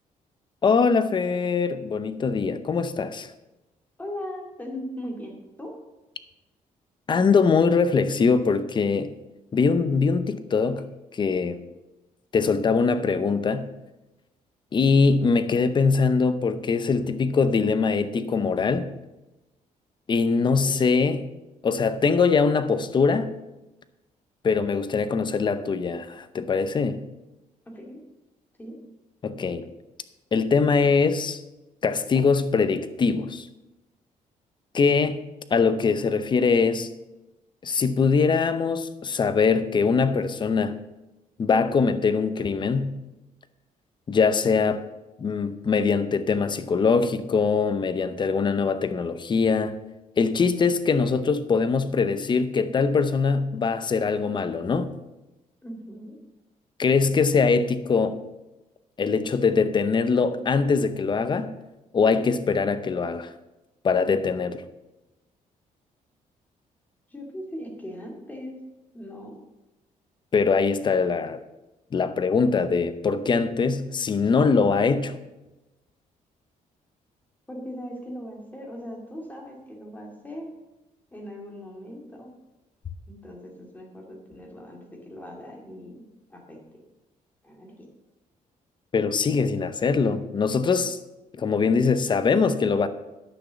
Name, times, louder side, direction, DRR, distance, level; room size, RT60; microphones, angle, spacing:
voice 1, 0.6-3.3 7.1-9.1 9.5-11.6 12.3-13.7 14.7-18.9 20.1-21.2 21.6-23.3 24.4-27.0 29.2-29.7 30.3-31.4 31.8-33.5 34.7-35.2 35.5-36.9 37.6-40.8 41.4-43.0 44.1-44.8 45.2-49.8 50.2-54.9 56.8-58.2 59.0-61.5 61.9-63.3 63.8-64.6 70.3-71.4 71.9-75.1 88.9-91.0 91.4-92.9, left 5 dB, 35° left, 12 dB, 0.7 m, -22 dB
voice 2, 4.0-5.8 20.4-20.9 27.7-28.0 28.6-28.8 55.6-56.2 67.1-68.6 68.9-69.4 77.5-80.5 81.1-82.3 83.1-86.8 87.4-87.9, equal, 10° left, 0 dB, 2.5 m, -39 dB
10.0 x 6.2 x 6.9 m, 1.0 s
cardioid pair, 120°, 14 cm